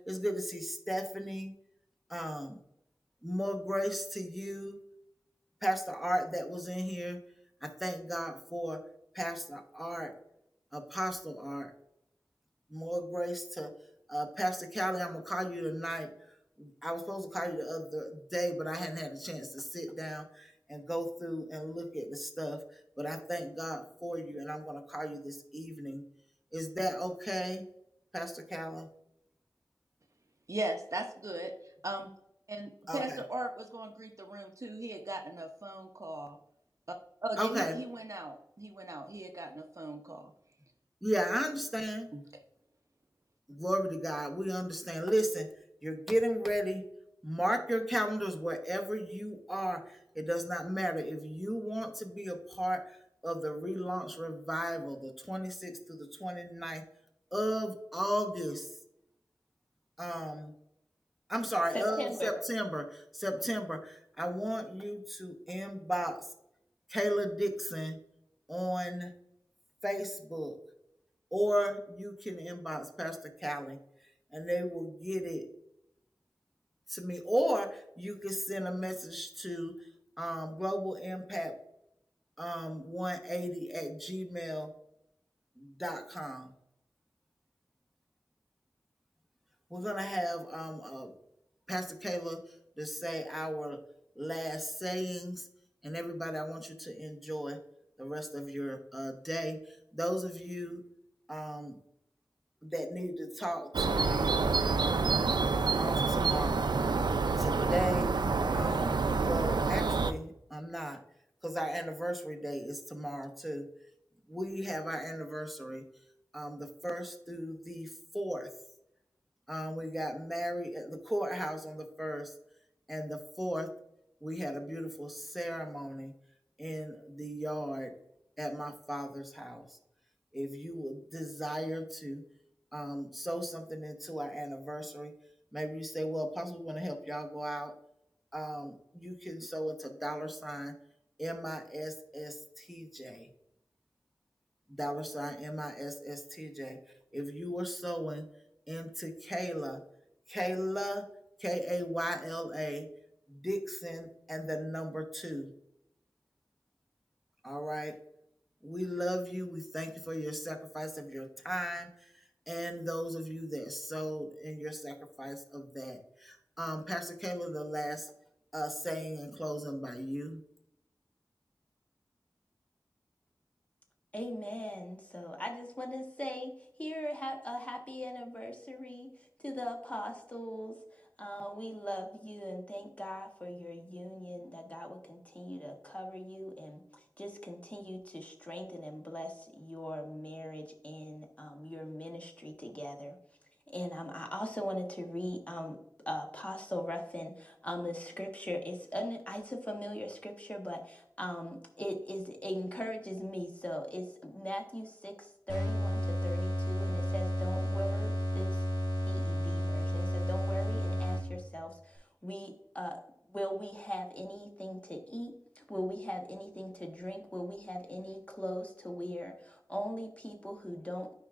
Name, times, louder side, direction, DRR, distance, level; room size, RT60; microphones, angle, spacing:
voice 1, 0.1-1.5 2.1-2.6 3.2-4.8 5.6-7.2 7.6-8.8 9.1-10.1 10.7-11.7 12.7-13.7 14.1-16.1 16.6-26.0 26.5-27.6 28.1-28.9 32.9-33.2 37.4-37.8 41.0-42.1 43.5-45.5 45.8-46.8 47.2-52.8 53.2-56.8 57.3-58.7 60.0-60.5 61.3-66.3 66.9-68.0 68.5-69.1 69.8-70.6 71.3-73.8 74.3-75.4 76.9-79.7 80.2-81.6 82.4-84.7 85.6-86.5 89.7-91.1 91.7-92.4 92.8-93.8 94.2-95.5 95.8-97.6 98.0-100.8 101.3-101.8 102.6-104.4 105.3-106.7 107.4-108.1 108.5-111.0 111.4-113.7 114.3-115.8 116.3-118.5 119.5-122.3 122.9-123.7 124.2-126.1 126.6-127.9 128.4-129.8 130.3-132.2 132.7-135.1 135.5-137.7 138.3-140.7 141.2-143.3 144.7-146.8 147.1-148.2 148.7-149.8 150.3-151.0 151.4-152.9 153.3-155.5 157.4-157.9 158.6-161.9 162.5-168.1 168.5-170.4, equal, ahead, 3 dB, 1.0 m, -36 dB
voice 2, 30.5-32.1 32.5-36.4 36.9-37.0 37.2-40.3 42.1-42.2, right 1 dB, 45° right, 5 dB, 0.7 m, -39 dB
voice 3, 61.7-62.3 174.1-193.2 193.7-195.8 196.1-208.6 209.1-213.0 213.3-221.1, equal, 20° left, 2 dB, 1.0 m, -40 dB
sound 1, 103.7-110.1, right 4 dB, 85° right, 0.4 m, -28 dB
sound 2, 205.5-211.6, equal, 85° left, 1.6 m, -32 dB
9.4 x 4.7 x 2.4 m, 0.79 s
wide cardioid pair, 50°, 7 cm